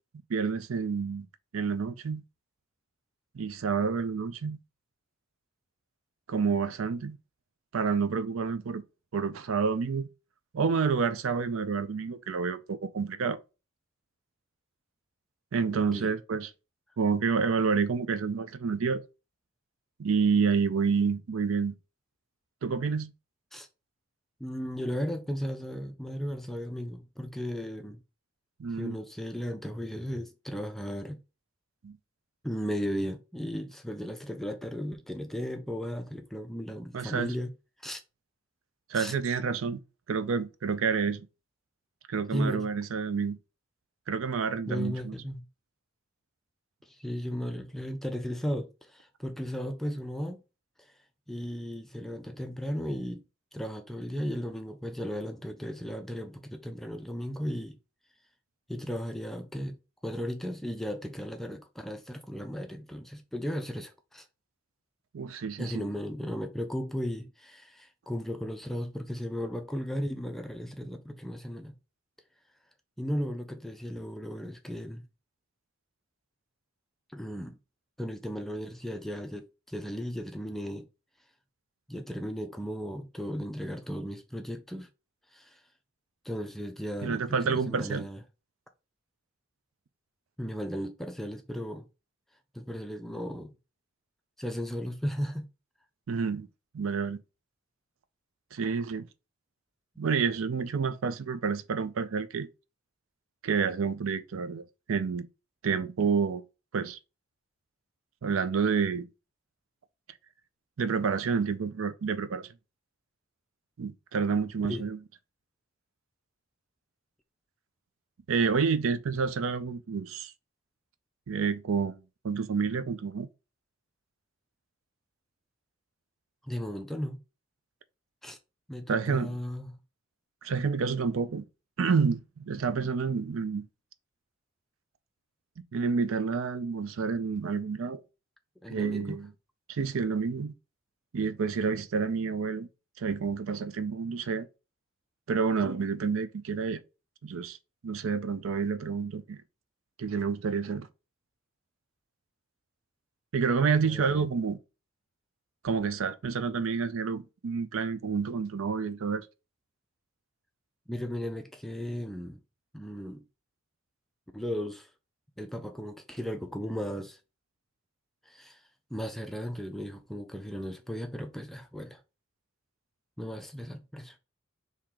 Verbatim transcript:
viernes en, en la noche y sábado en la noche, como bastante, para no preocuparme por, por sábado domingo, o madrugar sábado y madrugar domingo, que lo veo un poco complicado. Sí. Entonces, pues, como que evaluaré como que esas dos alternativas y ahí voy, voy viendo. ¿Tú qué opinas? Mm, yo la verdad pensaba sa- madrugar sábado y domingo, porque si Mm, uno se levanta juicioso es trabajar mediodía y después de las tres de la tarde uno tiene tiempo, va a salir con la, la pues, sabes, familia. sabes que tienes razón. Creo que, creo que haré eso. Creo que Sí, ma- madrugar ese domingo. Creo que me va a rentar no, mucho más. madrugar. Sí, yo me voy a levantar es el sábado, porque el sábado pues uno va y se levanta temprano y trabaja todo el día y el domingo pues ya lo adelantó, entonces se levantaría un poquito temprano el domingo y, y trabajaría, ¿qué? Cuatro horitas y ya te queda la tarde para estar con la madre, entonces pues yo voy a hacer eso. Uh, sí, sí, Así no sí. me, no me preocupo y cumplo con los trabajos porque se me vuelva a colgar y me agarra el estrés la próxima semana. Y no, lo, lo que te decía, lo, lo bueno es que mm, con el tema de la universidad ya, ya, ya salí, ya terminé, ya terminé como todo, de entregar todos mis proyectos. Entonces ya ¿Y no la te falta próxima algún parcial? semana me faltan los parciales, pero los parciales no se hacen solos. Ujú. Vale, vale. Sí, sí. Bueno, y eso es mucho más fácil prepararse para un parcial que, que hacer un proyecto, la ¿verdad? En tiempo, pues, hablando de, de preparación, en tiempo de pre- de preparación. Tarda mucho más, Sí. obviamente. Eh, oye, ¿y tienes pensado hacer algo con tus, eh, con, con tu familia, con tu mamá? De momento no. Me ¿Sabes que, toca. no- sabes que en mi caso tampoco? Estaba pensando en, en- en invitarla a almorzar en algún lado. El domingo. Eh, sí, sí, el domingo. Y después ir a visitar a mi abuelo. O sea, y como que pasar tiempo juntos sea. Pero bueno, también depende de qué quiera ella. Entonces, no sé, de pronto ahí le pregunto qué, qué, qué le gustaría hacer. Y creo que me habías dicho algo Eh, como, como que estás pensando también en hacer un plan en conjunto con tu novia y todo eso. mira, mírame que mm, mm, los, el papá como que quiere algo como más, más cerrado, entonces me dijo como que al final no se podía, pero pues ah, bueno, no me voy a estresar por eso.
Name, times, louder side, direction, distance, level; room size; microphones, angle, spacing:
voice 1, 0.3-1.3 1.5-2.2 3.3-4.6 6.3-7.2 7.7-8.8 9.1-10.1 10.5-13.4 15.5-16.5 17.0-19.0 20.0-21.8 22.6-23.1 28.6-29.0 31.8-32.0 36.9-37.3 38.9-39.8 40.1-41.3 42.1-43.4 44.1-45.2 65.1-65.8 87.0-88.1 96.1-96.5 96.7-97.2 98.5-99.1 100.0-102.5 103.4-104.6 104.9-105.3 105.6-106.4 106.7-107.0 108.2-109.1 110.8-112.5 113.8-115.0 118.3-120.3 121.3-122.0 122.2-123.3 128.9-129.4 130.4-131.4 131.8-133.7 135.7-138.0 138.7-139.3 139.7-140.5 141.1-142.7 143.0-144.5 145.3-146.8 147.2-147.6 147.8-149.4 150.0-150.9 153.3-154.6 155.6-159.3, right 5 dB, 80° right, 0.5 m, -29 dB
voice 2, 15.7-16.1 23.5-23.7 24.4-28.0 28.7-31.2 32.4-37.5 37.8-38.0 38.9-39.1 42.3-42.7 44.7-45.5 46.8-50.4 51.3-53.2 53.5-57.8 58.7-59.8 60.0-64.3 65.6-71.7 73.0-75.0 77.1-77.6 78.0-80.9 81.9-84.9 85.3-85.6 86.2-88.2 90.4-91.9 92.5-93.5 94.4-95.5 114.7-114.8 126.4-127.2 128.2-128.4 128.7-129.7 138.6-139.2 153.8-154.3 160.9-162.4 162.7-163.2 164.3-164.9 165.4-167.2 168.3-168.6 168.9-172.0 173.2-174.2, equal, ahead, 0.4 m, -35 dB
3.6 x 2.8 x 4.5 m
head